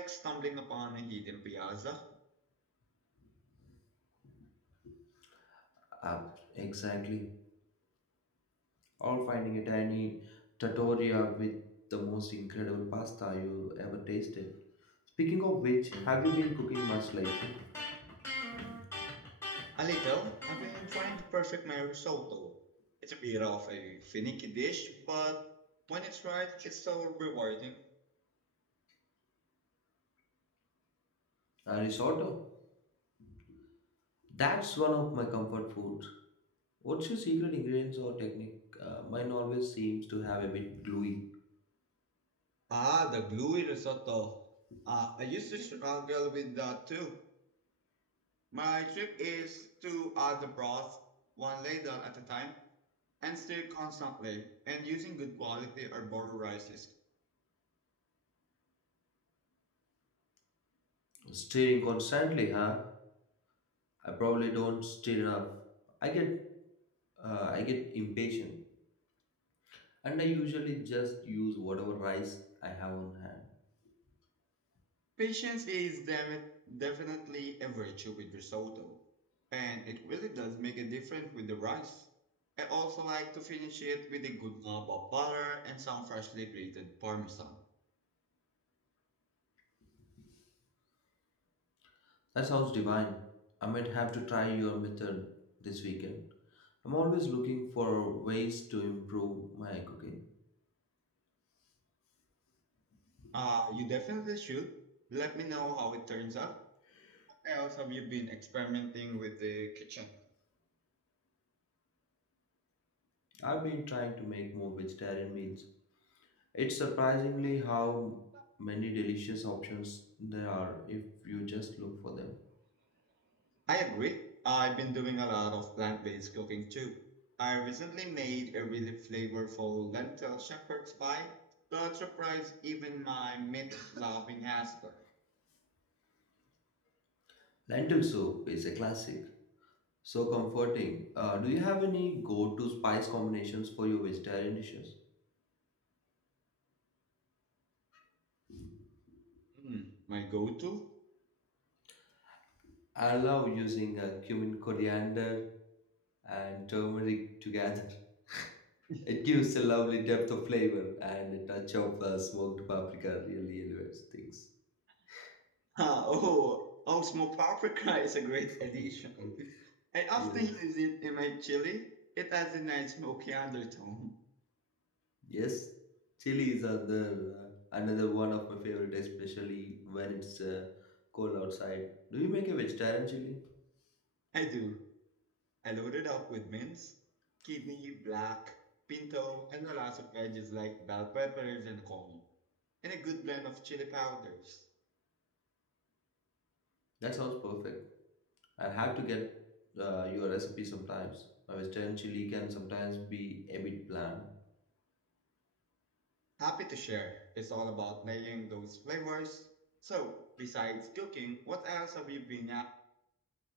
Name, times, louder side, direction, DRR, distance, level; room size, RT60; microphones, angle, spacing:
voice 1, 0.0-2.0 19.8-22.6 23.0-25.4 25.9-27.8 42.7-44.4 44.9-47.1 48.5-50.9 51.4-52.5 53.2-56.9 75.2-76.4 76.7-79.0 79.5-82.0 82.6-87.6 103.3-104.7 105.1-106.6 107.4-110.1 117.7-118.0 118.3-118.4 123.7-124.2 124.4-127.0 127.4-131.3 131.7-134.9 149.6-150.8 158.9-159.0 165.8-169.3 169.9-171.8 172.2-174.1 184.3-184.7 185.6-186.9 187.4-188.5 188.9-192.2 192.8-194.6 206.4-209.4 209.8-212.6, right 4 dB, 45° right, 7 dB, 0.3 m, -37 dB
voice 2, 6.5-7.2 9.0-11.5 11.9-14.5 15.2-17.5 18.6-18.7 31.7-32.4 33.2-33.3 33.5-33.6 34.3-36.1 36.8-41.2 44.7-44.8 61.2-62.8 64.0-65.4 66.0-66.3 67.2-68.5 69.7-73.4 92.3-93.1 93.6-95.2 95.6-96.2 96.8-100.2 103.2-103.3 107.0-107.1 113.4-115.5 116.5-118.1 118.6-121.0 121.2-122.3 137.7-139.2 140.0-144.9 148.5-148.7 152.3-152.4 152.9-155.4 156.2-157.8 158.3-158.5 159.1-163.8 164.1-164.4 165.1-165.3 169.2-169.3 170.2-170.4 175.3-175.6 176.2-180.6 181.1-181.8 182.1-183.4 197.0-197.7 198.6-199.3 199.7-204.2, left 2 dB, 60° left, 4 dB, 0.5 m, -35 dB
Electric guitar, 15.9-21.2, left 2 dB, 10° left, 0.8 m, -41 dB
2.9 x 2.9 x 2.7 m, 0.80 s
head